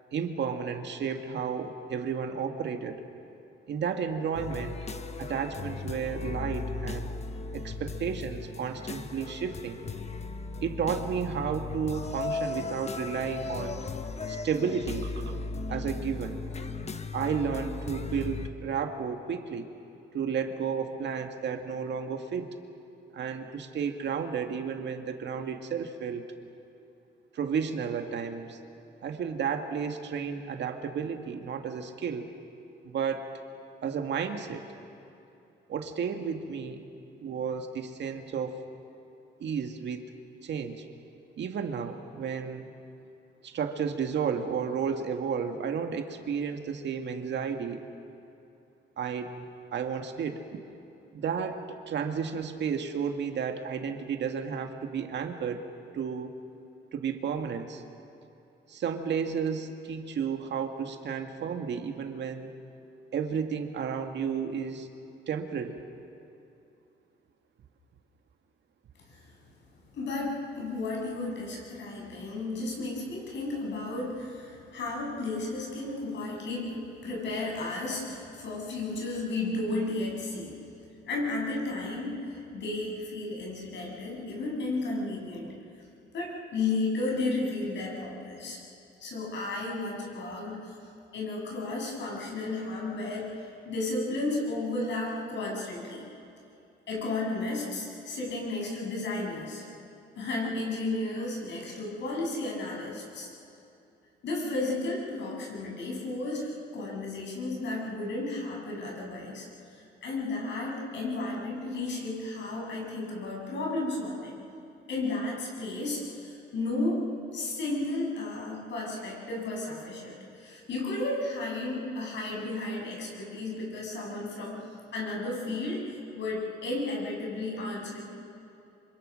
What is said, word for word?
impermanent shaped how everyone operated. In that environment, attachments were light and expectations constantly shifting. It taught me how to function without relying on stability as a given. I learned to build rapport quickly, to let go of plans that no longer fit, and to stay grounded even when the ground itself felt provisional at times. I feel that place trained adaptability not as a skill, but as a mindset. What stayed with me was the sense of ease with change. Even now, when structures dissolve or roles evolve, I don't experience the same anxiety I, I once did. That transitional space showed me that identity doesn't have to be anchored to, to be permanence. Some places teach you how to stand firmly even when everything around you is temporary. But what you were describing just makes me think about how places can quietly p- prepare us for futures we don't yet see. And at the time, they feel incidental, even inconvenient. But later, they reveal their purpose. So I once worked in a cross functional hub where disciplines overlapped constantly. Economists sitting next to designers, and engineers next to policy analysts. The physical proximity forced conversations that wouldn't happen otherwise, and that environment reshaped how I think about problem solving. In that space, no single uh, perspective was sufficient. You couldn't hide, hide behind expertise because someone from another field would inevitably answer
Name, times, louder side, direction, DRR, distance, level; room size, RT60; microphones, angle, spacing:
voice 1, 0.1-3.0 3.7-4.8 5.2-7.1 7.5-9.8 10.6-13.8 14.3-15.4 15.7-16.4 17.1-19.7 20.1-22.5 23.1-26.3 27.3-28.6 29.0-32.3 32.8-33.2 33.8-34.6 35.7-36.8 37.2-38.6 39.4-40.1 40.4-40.8 41.4-42.7 43.4-47.8 49.0-49.5 49.7-50.6 51.1-55.6 55.9-56.3 56.9-57.8 58.7-62.5 63.1-64.9 65.3-65.8, right 6 dB, 65° right, 5 dB, 1.9 m, -32 dB
sound 1, 4.3-18.5, left 3 dB, 35° left, 1.3 m, -36 dB
voice 2, 68.9-69.3 69.9-80.6 81.1-85.5 86.1-88.6 89.0-90.8 91.1-96.1 96.9-99.6 100.2-103.3 104.2-109.5 109.7-114.4 114.9-117.1 117.3-124.6 124.9-128.0, left 2 dB, 65° left, -2 dB, 8.0 m, -33 dB
26.0 x 25.0 x 6.4 m, 2.7 s
cardioid pair, 90°, 20 cm